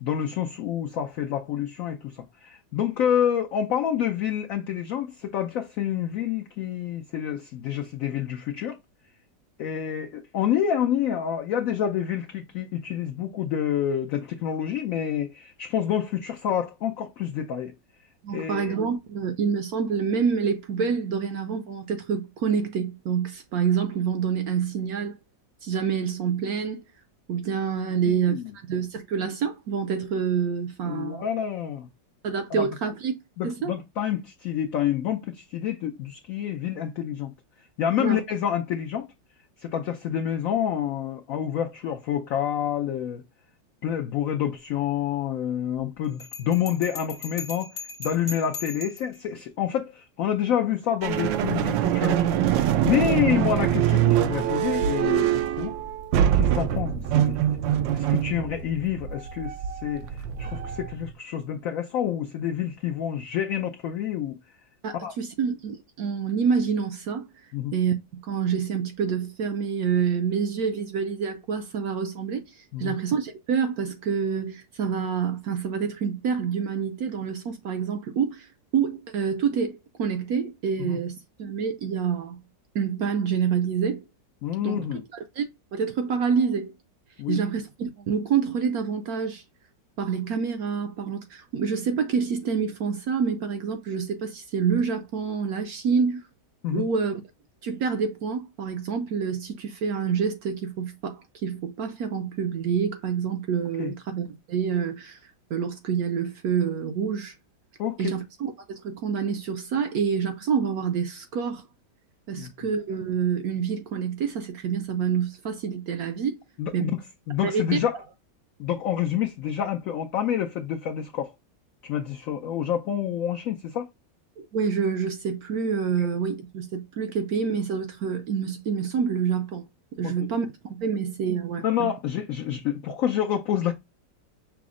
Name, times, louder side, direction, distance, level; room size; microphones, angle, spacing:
voice 1, 0.0-2.1 2.4-8.8 9.6-17.7 18.3-18.7 28.1-28.5 30.8-31.9 32.5-32.7 33.4-37.3 37.8-39.1 39.6-43.2 43.8-47.7 48.0-52.2 52.6-55.7 56.3-57.4 57.9-59.5 59.8-60.1 60.4-64.4 65.0-65.1 67.5-67.7 72.7-72.9 80.8-81.0 84.4-85.0 87.2-87.4 96.6-96.8 103.8-103.9 107.8-108.2 112.4-112.5 116.6-116.9 117.3-118.0 118.6-121.3 121.8-123.9 126.0-126.1 130.0-130.1 131.6-133.7, left 9 dB, 85° left, 0.7 m, -28 dB
voice 2, 18.2-25.2 25.6-26.8 27.3-28.4 28.6-31.2 32.2-33.2 33.4-33.7 38.0-38.2 64.8-67.2 67.7-82.4 82.7-84.0 84.6-84.8 85.1-85.4 85.7-86.7 87.3-89.4 90.0-96.2 96.7-97.2 97.6-105.2 105.5-107.3 108.0-111.7 112.3-116.4 116.7-116.9 117.4-117.8 124.4-129.6 130.0-131.9, right 6 dB, 70° right, 0.9 m, -27 dB
Bell, 46.2-49.2, left 4 dB, 45° left, 0.6 m, -38 dB
sound 1, 51.0-61.1, right 11 dB, 85° right, 1.3 m, -24 dB
5.8 x 2.0 x 3.5 m
omnidirectional pair, 2.0 m